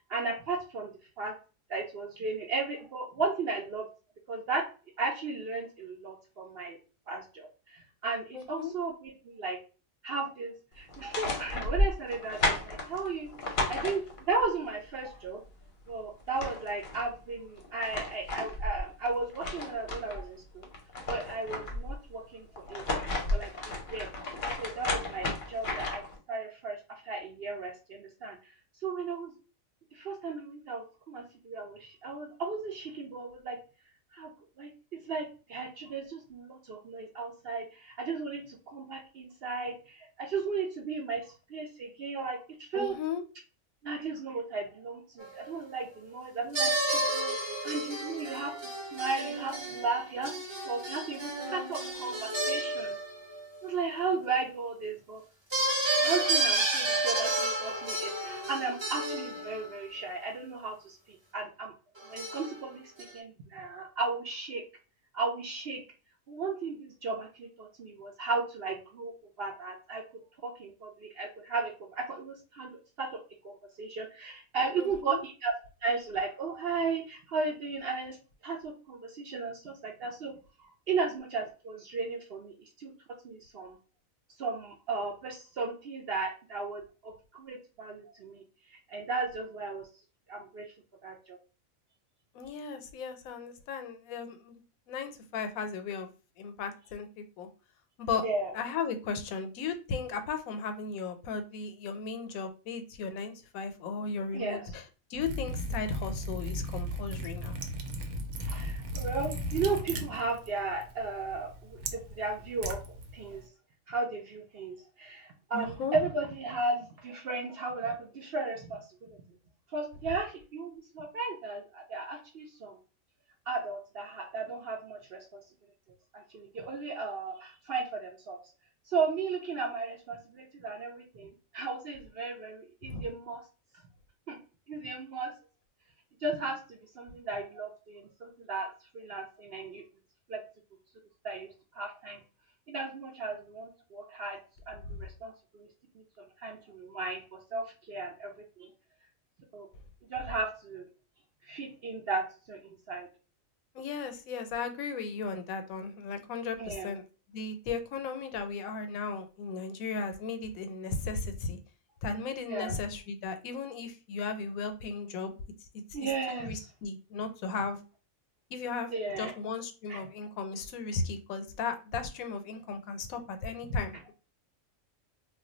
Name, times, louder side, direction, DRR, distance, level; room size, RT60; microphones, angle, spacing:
voice 1, 0.1-1.4 1.7-3.9 4.3-4.6 5.0-6.8 7.1-9.6 10.0-13.3 13.7-15.4 15.9-20.7 21.1-22.8 23.3-24.1 24.6-26.0 26.3-28.4 28.8-29.3 29.9-33.6 34.1-34.3 34.6-34.7 35.0-43.0 43.8-47.3 47.6-48.5 48.9-50.3 50.6-53.0 53.6-55.2 56.0-61.7 62.0-64.6 65.1-65.8 66.3-70.0 70.4-72.7 73.0-73.2 73.4-75.5 75.8-78.2 78.4-80.3 80.9-82.9 83.2-83.8 84.4-88.4 88.9-89.9 90.3-90.7 91.0-91.4 98.2-98.5 104.3-104.7 108.4-112.8 113.1-113.4 113.9-119.2 119.7-122.8 123.5-125.4 126.1-128.4 128.9-133.4 134.3-134.4 134.7-135.3 136.2-139.8 140.3-140.4 141.2-142.2 142.7-144.4 144.7-145.7 145.9-146.0 146.4-148.3 148.6-148.7 149.5-149.7 150.1-150.9 151.4-152.2 152.5-153.1 156.6-156.9 162.5-162.7 165.9-166.6 168.9-169.3 169.9-170.1, right 4 dB, 60° right, 1 dB, 0.7 m, -35 dB
voice 2, 8.3-8.7 42.7-43.2 74.8-75.2 92.3-96.1 96.4-97.5 98.0-98.2 98.5-107.6 115.5-116.0 132.8-133.1 144.8-145.0 153.7-157.0 157.3-161.6 162.0-165.3 165.7-167.8 168.5-168.9 169.2-174.1, left 5 dB, 85° left, 8 dB, 1.0 m, -36 dB
sound 1, 10.9-14.4 15.9-16.0 16.2-17.1 17.6-20.2 20.6-22.0 22.6-26.2, left 2 dB, 50° left, 0.7 m, -33 dB
sound 2, 45.2-45.5 46.5-53.6 55.5-59.7 62.0-62.6 63.0-63.1, right 2 dB, 25° right, 0.7 m, -31 dB
Liquid, 105.2-113.5, equal, 85° right, 1.0 m, -37 dB
2.3 x 2.2 x 3.8 m, 0.34 s
omnidirectional pair, 1.4 m